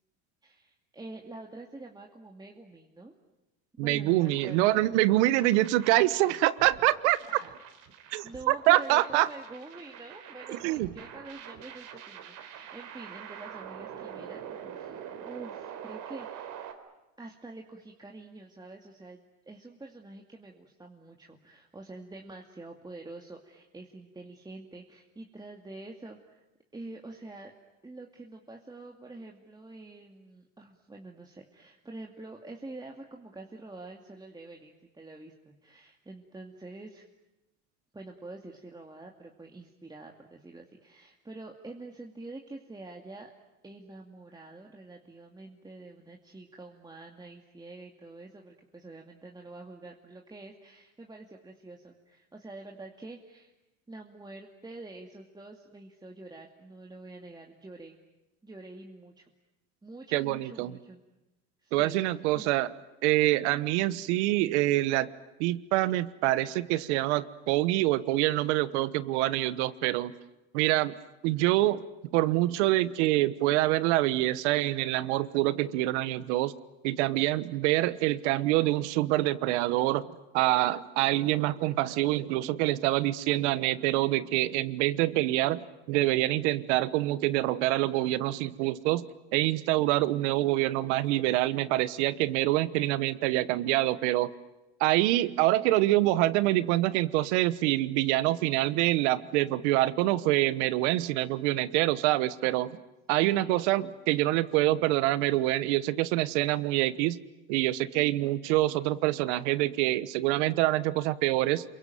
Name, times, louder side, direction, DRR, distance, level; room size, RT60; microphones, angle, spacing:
voice 1, 0.4-3.1 3.7-4.7 7.3-7.5 8.2-16.7 17.2-26.5 26.7-27.5 27.8-37.0 37.9-43.3 43.6-53.5 53.9-58.0 58.4-59.3 59.8-61.0 61.6-62.5 102.7-102.8 103.3-103.7, right 2 dB, 10° right, 1 dB, 2.4 m, -46 dB
voice 2, 3.8-7.2 8.1-9.3 10.6-10.9 60.1-60.7 61.7-62.7 63.0-65.1 65.4-70.1 70.5-70.9 71.2-71.8 72.1-76.5 76.8-80.0 80.3-85.6 85.9-89.0 89.3-94.3 94.8-102.8 103.1-107.2 107.5-111.6, right 16 dB, 85° right, 16 dB, 1.3 m, -26 dB
sound 1, 4.2-16.7, right 9 dB, 70° right, 4.0 m, -45 dB
28.0 x 23.0 x 9.2 m, 1.0 s
supercardioid pair, 100°, 34 cm